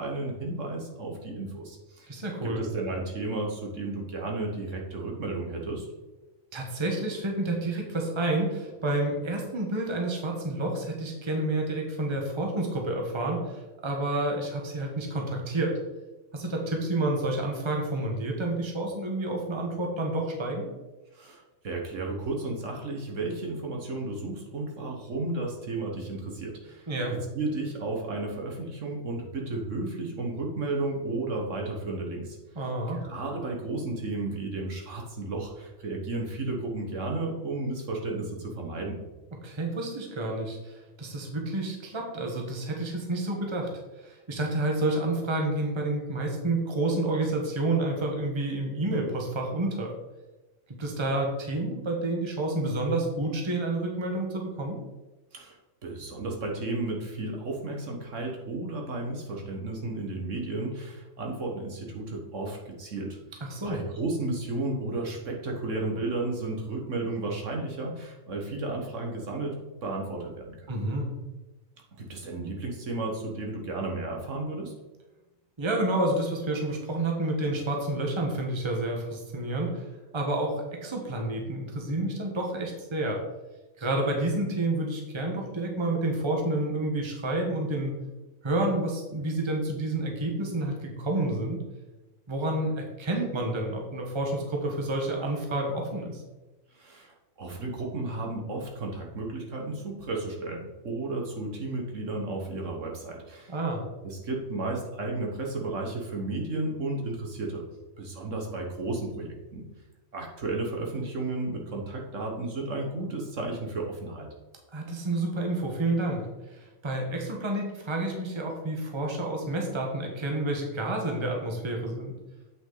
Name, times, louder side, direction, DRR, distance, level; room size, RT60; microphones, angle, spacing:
voice 1, 0.0-2.1 2.4-5.9 21.1-32.4 33.0-39.0 55.3-63.2 63.6-69.5 69.8-70.7 72.0-74.7 96.7-103.6 104.0-107.6 108.0-109.6 110.1-114.3, right 2 dB, 65° right, 0 dB, 1.7 m, -33 dB
voice 2, 2.1-2.6 6.5-15.7 16.3-20.7 26.9-27.1 32.6-33.0 39.4-43.7 44.0-49.9 50.8-54.8 63.4-63.8 70.7-71.1 75.6-79.8 80.1-83.2 83.8-87.9 88.4-91.6 92.3-96.2 103.5-103.8 114.7-122.1, right 2 dB, 20° right, 1 dB, 1.2 m, -29 dB
8.0 x 6.0 x 3.9 m, 1.1 s
omnidirectional pair, 1.4 m